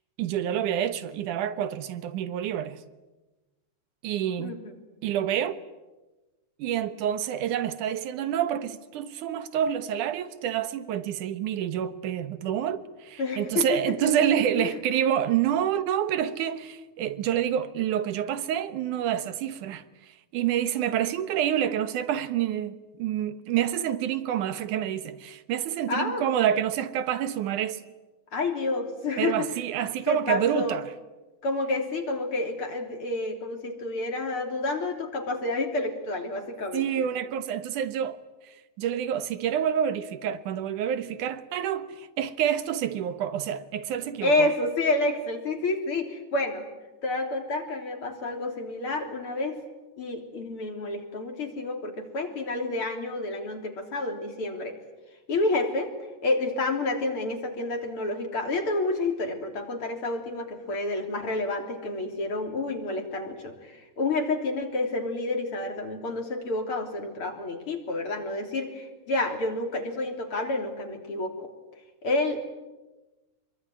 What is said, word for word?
Y yo ya lo había hecho y daba cuatrocientos mil bolívares. Y, Ujú. y lo veo y entonces ella me está diciendo, no, porque si tú sumas todos los salarios te da cincuenta y seis mil y yo, perdón. Entonces, entonces le, le escribo, no, no, pero es que eh, yo le digo, lo que yo pasé no da esa cifra. Y me dice, me parece increíble que no sepas, ni, mm, me hace sentir incómoda, fue que me dice, me hace sentir Ah, incómoda que no seas capaz de sumar eso, ay Dios, pero así, así ¿qué como que bruta. pasó? Como que sí, como que ca- eh, como si estuvieras dudando de tus capacidades intelectuales, Sí, básicamente. una cosa. Entonces yo, yo le digo, si quiere vuelve a verificar. Cuando vuelve a verificar, ah, no, es que esto se equivocó. O sea, Excel se equivocó. Eso, sí, el Excel, sí, sí, sí. Bueno, te voy a contar que a mí me pasó algo similar una vez y, y me molestó muchísimo porque fue en finales de año del año antepasado, en diciembre. Y mi jefe, eh, estábamos en una tienda, en esa tienda tecnológica. Yo tengo muchas historias, pero te voy a contar esa última que fue de las más relevantes que me hicieron, uy, molestar mucho. Un jefe tiene que ser un líder y saber también cuando se equivoca o hacer un trabajo en equipo, ¿verdad? No decir, ya, yo nunca, yo soy intocable, nunca me equivoco. Él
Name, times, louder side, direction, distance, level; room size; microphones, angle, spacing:
voice 1, 0.2-2.8 4.0-4.6 5.0-5.6 6.6-27.8 29.2-30.8 36.7-44.5, right 10 dB, 85° right, 2.8 m, -28 dB
voice 2, 4.4-4.7 13.2-13.7 14.6-14.8 25.9-26.2 28.3-29.5 30.1-30.8 31.4-37.0 44.2-46.7 47.0-49.6 50.0-54.8 55.3-55.9 56.2-71.5 72.0-72.4, left 2 dB, 45° left, 4.1 m, -29 dB
26.5 x 22.5 x 9.9 m
omnidirectional pair, 3.5 m